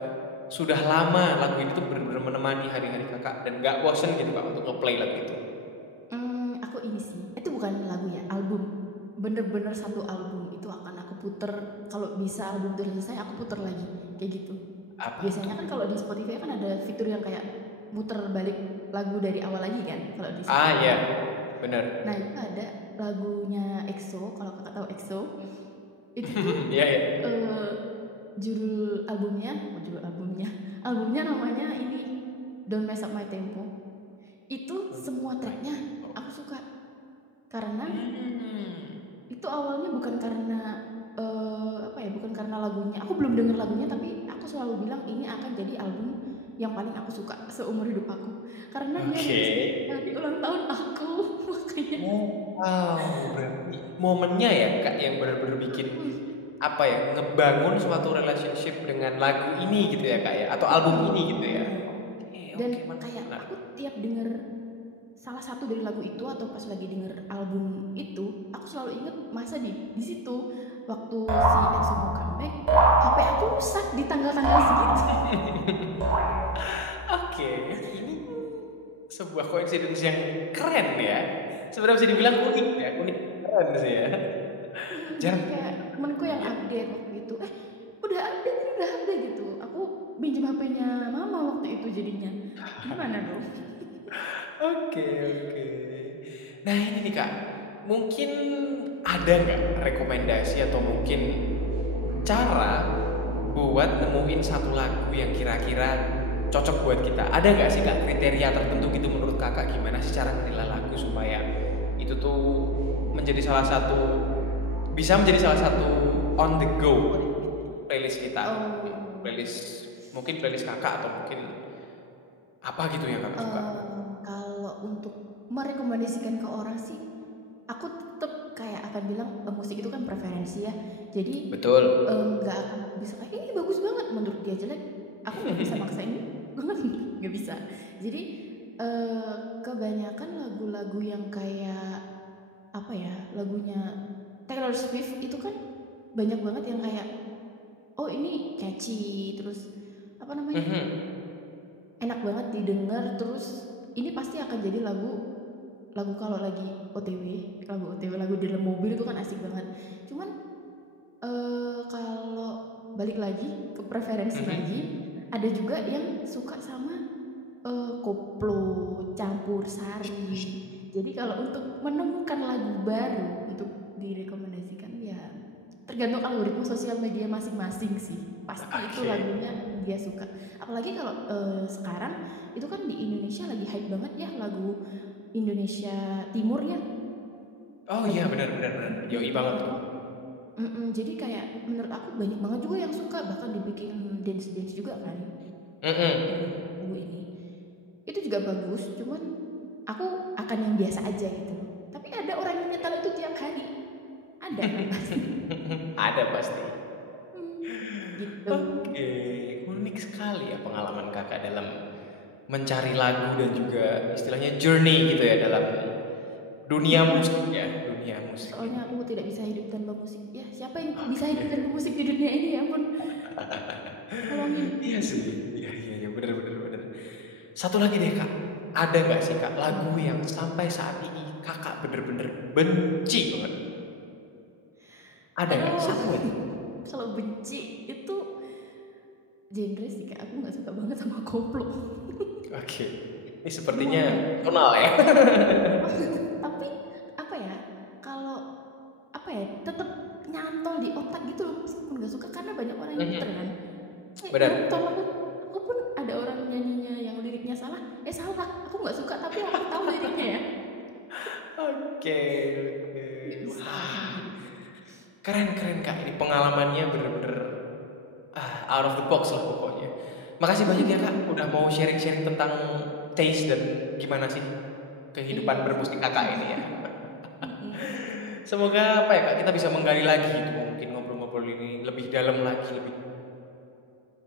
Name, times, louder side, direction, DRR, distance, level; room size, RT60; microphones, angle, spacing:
voice 1, 0.5-5.4 15.0-15.4 20.5-21.0 21.6-21.9 26.2-27.0 37.8-39.0 49.0-49.7 52.0-52.3 52.6-56.0 56.6-62.0 62.3-62.6 63.2-63.4 75.1-75.8 76.5-78.2 79.2-81.3 81.5-83.1 83.4-84.2 84.7-85.4 86.2-86.5 92.6-93.0 94.1-97.3 97.8-101.4 102.3-102.9 103.5-106.0 106.5-111.4 112.1-112.7 113.1-114.2 114.9-117.1 117.9-118.6 119.2-119.8 120.1-121.6 122.6-123.6 131.6-131.9 135.3-135.8 150.5-150.9 164.3-164.6 170.3-170.4 178.7-179.2 187.9-189.7 195.8-196.2 204.6-204.9 205.7-206.7 207.6-208.7 208.9-211.8 212.5-216.0 216.7-217.3 217.5-218.5 221.0-221.1 223.4-225.3 225.6-228.3 228.7-233.5 235.4-236.2 242.5-242.9 243.4-244.1 244.4-245.8 253.0-253.2 254.3-254.5 259.3-259.6 261.1-264.5 265.2-267.5 268.3-271.1 271.4-272.9 273.2-274.5 275.1-276.7 277.7-282.9, left 4 dB, 85° left, 4 dB, 1.3 m, -26 dB
voice 2, 6.1-8.7 9.2-11.6 11.9-13.9 14.2-14.6 15.2-17.4 17.9-18.6 18.9-21.0 22.0-22.7 23.0-25.7 26.2-26.6 27.2-27.8 28.4-32.1 32.7-33.7 34.5-35.8 36.1-36.6 37.5-37.9 39.4-40.8 41.2-46.2 46.6-52.0 53.0-53.3 55.7-56.2 60.9-61.9 62.5-63.2 63.8-64.4 65.2-68.3 68.6-72.5 73.0-75.2 77.7-78.7 82.1-82.6 84.9-87.7 88.0-93.6 95.2-95.4 118.4-119.6 120.0-120.3 123.4-125.1 125.5-127.0 127.7-127.9 128.2-131.4 132.1-134.8 135.2-136.2 136.5-138.5 138.8-142.0 142.7-143.9 144.5-145.7 146.1-147.0 148.0-149.6 150.2-150.7 152.0-153.6 154.0-155.2 156.0-160.3 161.2-162.6 162.9-163.5 163.8-164.8 165.3-167.0 167.6-173.7 174.0-175.4 175.9-178.2 178.5-185.1 185.3-186.8 188.0-188.4 189.1-189.8 190.6-195.3 196.3-197.2 198.1-199.3 199.9-201.7 201.9-203.7 204.4-205.3 207.3-207.6 208.1-208.9 216.9-217.2 218.4-223.3 224.3-225.3 229.7-230.1 234.8-235.2 235.5-236.3 236.8-238.7 239.5-239.9 240.2-242.0 243.7-244.2 245.0-245.1 245.8-247.6 248.0-248.4 249.3-249.9 250.3-253.5 254.2-255.1 255.5-257.8 258.0-260.4 262.3-262.5 263.2-264.4 264.9-265.0 270.7-271.0 275.3-276.4 277.4-277.9 278.6-278.8, equal, 5° right, 2 dB, 1.0 m, -32 dB
sound 1, 71.3-72.2 72.7-73.6 74.4-75.5 76.0-76.7, right 1 dB, 60° right, 2.9 m, -22 dB
sound 2, 99.1-116.9, right 1 dB, 90° right, 2.5 m, -29 dB
15.5 x 11.5 x 3.4 m, 2.8 s
wide cardioid pair, 170°, 49 cm